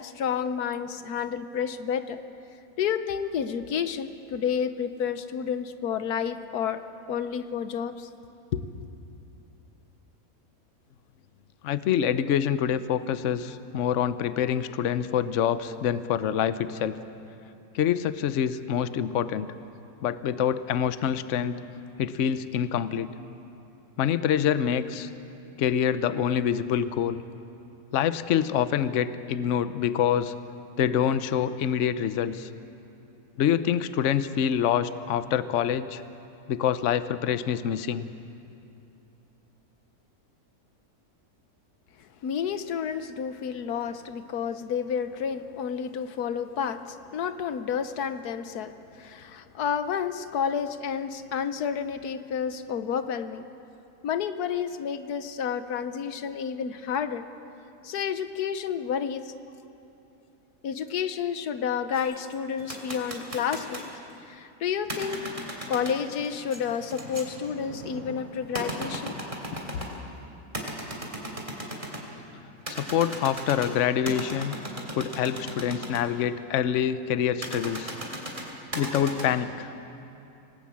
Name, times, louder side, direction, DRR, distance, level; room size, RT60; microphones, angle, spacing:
voice 1, 0.0-2.2 2.8-6.8 7.1-8.1 8.5-8.7 42.0-53.5 54.0-57.3 57.8-59.3 60.6-63.9 64.2-65.3 65.7-69.1, left 7 dB, 90° left, 10 dB, 1.4 m, -30 dB
voice 2, 11.6-17.0 17.7-19.5 20.0-21.6 22.0-23.1 24.0-25.1 25.6-27.2 27.9-30.3 30.8-32.5 33.4-36.0 36.5-38.1 72.7-74.6 74.9-77.9 78.8-79.7, left 9 dB, 60° left, 13 dB, 1.0 m, -26 dB
sound 1, 61.9-63.9 64.8-70.0 70.5-72.1 72.6-76.0 77.4-79.2, right 1 dB, 30° right, 3.2 m, -37 dB
26.5 x 18.5 x 8.5 m, 2.8 s
omnidirectional pair, 1.6 m